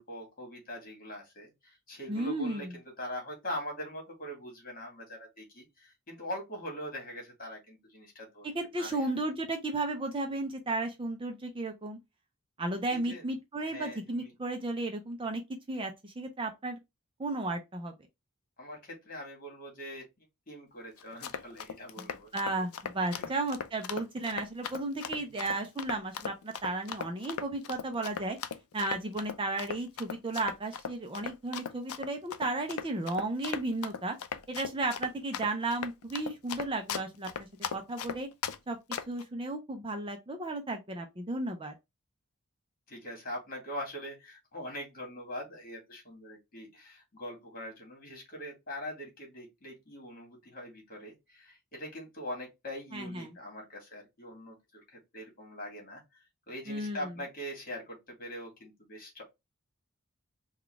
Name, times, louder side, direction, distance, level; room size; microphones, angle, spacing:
voice 1, 0.0-8.5 8.8-9.1 12.9-13.2 13.6-14.3 18.6-20.0 20.5-22.3 23.1-23.3 25.2-25.4 42.9-56.0 56.5-59.2, equal, 40° left, 1.9 m, -42 dB
voice 2, 2.1-2.7 8.4-12.0 12.6-15.4 15.7-16.8 17.2-17.9 22.0-22.1 22.3-28.4 28.7-34.2 34.5-37.5 37.7-38.3 38.7-38.8 39.1-41.7 52.9-53.3 56.7-57.1, right 2 dB, 25° right, 0.5 m, -34 dB
Run, 21.0-38.6 38.9-39.2, left 7 dB, 75° left, 0.5 m, -38 dB
3.9 x 2.3 x 3.3 m
head